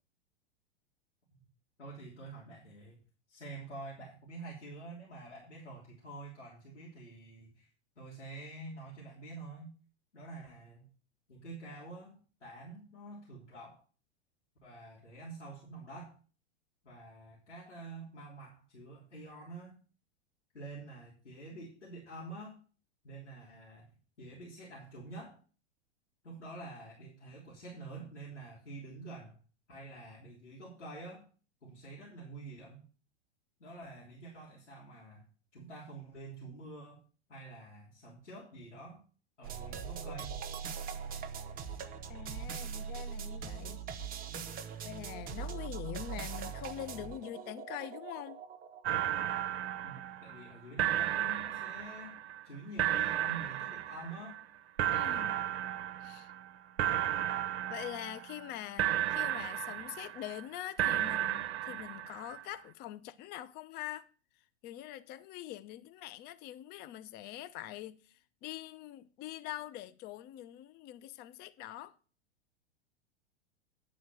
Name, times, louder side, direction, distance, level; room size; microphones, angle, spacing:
voice 1, 1.8-2.9 3.3-7.7 8.0-9.7 10.1-10.9 11.3-13.8 14.6-16.2 16.8-19.8 20.5-22.6 23.0-23.9 24.2-25.4 26.2-29.4 29.7-31.2 31.6-32.8 33.6-35.2 35.5-37.0 37.3-39.0 39.4-40.4 49.8-52.2 52.4-54.4, right 2 dB, 90° left, 3.4 m, -47 dB
sound 1, 39.4-49.6, right 7 dB, 25° right, 0.9 m, -41 dB
voice 2, 42.1-43.8 44.8-48.4 49.2-49.4 54.9-55.4 56.0-56.3 57.7-64.0 64.6-68.0 68.4-71.9, left 13 dB, 30° left, 0.6 m, -44 dB
sound 2, 48.8-50.5 50.8-52.4 52.8-54.4 54.8-56.5 56.8-58.5 58.8-60.4 60.8-62.4, right 12 dB, 65° right, 0.8 m, -34 dB
10.5 x 4.3 x 7.6 m
hypercardioid pair, 105°, 34 cm